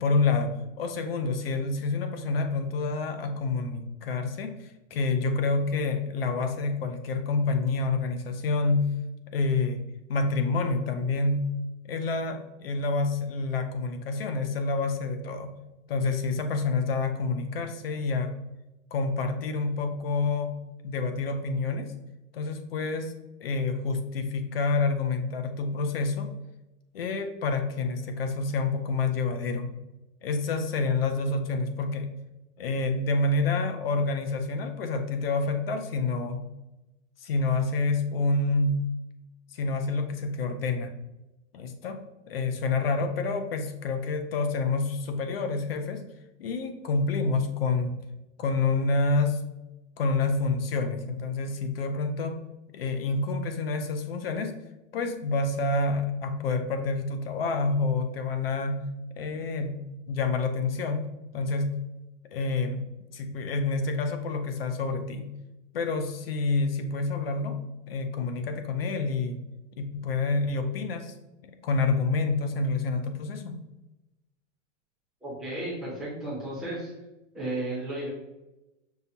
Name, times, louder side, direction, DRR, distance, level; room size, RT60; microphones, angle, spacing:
voice 1, 0.0-8.9 9.3-9.8 10.1-11.5 11.9-15.6 15.9-18.3 18.9-20.6 20.8-21.9 22.3-23.1 23.4-26.3 26.9-29.7 30.2-32.1 32.6-36.4 37.2-38.8 39.5-40.9 41.5-46.1 46.4-48.0 48.4-49.4 50.0-52.4 52.7-54.6 54.9-58.9 59.2-59.8 60.1-61.0 61.3-61.8 62.3-62.8 63.1-65.3 65.7-67.6 67.9-69.4 69.8-71.1 71.4-73.6, left 3 dB, 50° left, 7 dB, 0.4 m, -28 dB
voice 2, 75.2-76.9 77.3-78.1, right 1 dB, ahead, -10 dB, 0.6 m, -33 dB
5.4 x 2.2 x 2.7 m, 0.97 s
supercardioid pair, 180°, 39 cm